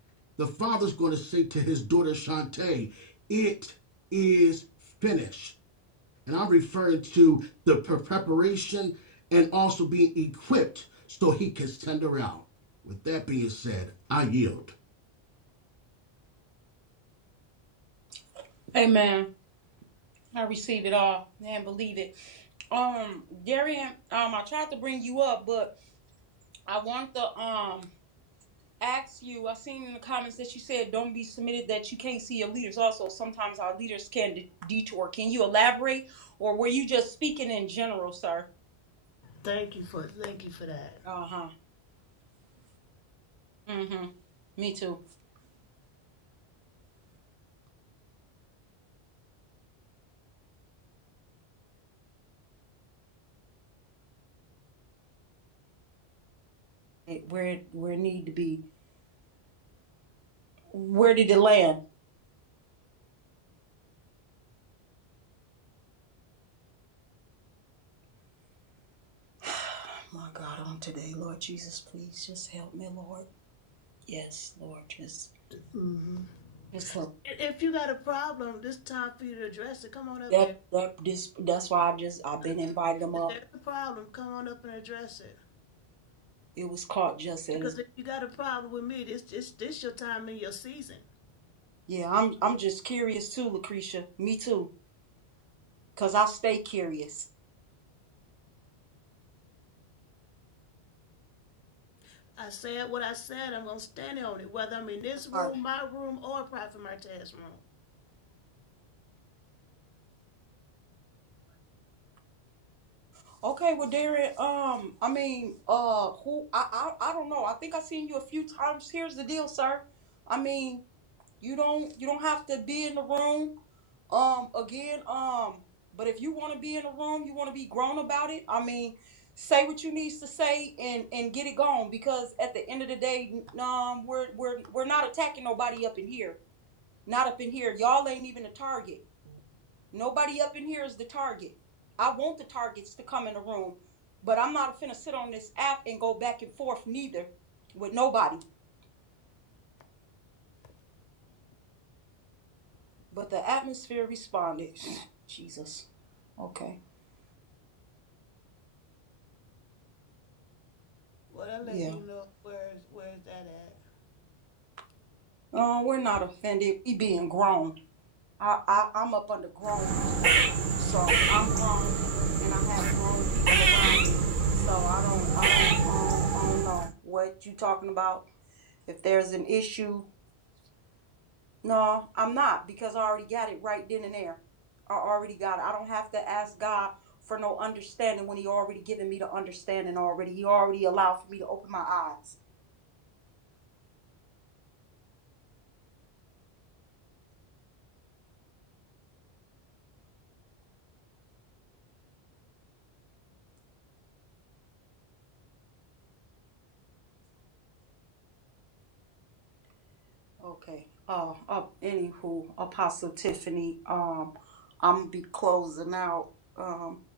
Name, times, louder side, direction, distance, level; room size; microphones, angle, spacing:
voice 1, 0.4-3.7 4.1-4.6 5.0-5.5 6.3-8.9 9.3-10.8 11.2-12.4 12.8-14.6, equal, 25° right, 0.4 m, -25 dB
voice 2, 18.7-19.3 20.3-22.4 22.7-25.7 26.7-27.9 28.8-38.4 41.1-41.5 43.7-44.1 44.6-45.0 57.1-58.6 60.7-61.8 69.4-73.2 74.1-75.3 76.7-77.1 80.3-80.5 80.7-83.3 86.6-87.7 91.9-94.7 96.0-97.1 105.3-105.5 113.4-119.8 120.3-120.8 121.4-123.5 124.1-125.6 125.9-128.9 129.4-136.3 137.1-139.0 139.3-139.4 139.9-141.5 142.0-142.7 143.1-143.7 144.2-147.3 147.7-148.4 153.1-155.8 156.4-156.8 161.6-162.0 165.5-167.7 168.4-170.3 170.8-171.9 172.4-174.2 174.7-178.2 178.9-180.0 181.6-184.3 184.9-186.9 187.3-192.2 210.4-210.8 211.1-216.2 216.6-217.0, right 6 dB, 80° right, 1.1 m, -30 dB
voice 3, 39.2-41.3 75.5-77.0 77.2-80.5 83.1-85.4 87.6-91.1 102.0-107.6 161.3-163.8, left 7 dB, 55° left, 0.7 m, -37 dB
sound 1, 169.7-176.9, right 5 dB, 55° right, 0.7 m, -25 dB
5.4 x 3.6 x 2.2 m
omnidirectional pair, 1.1 m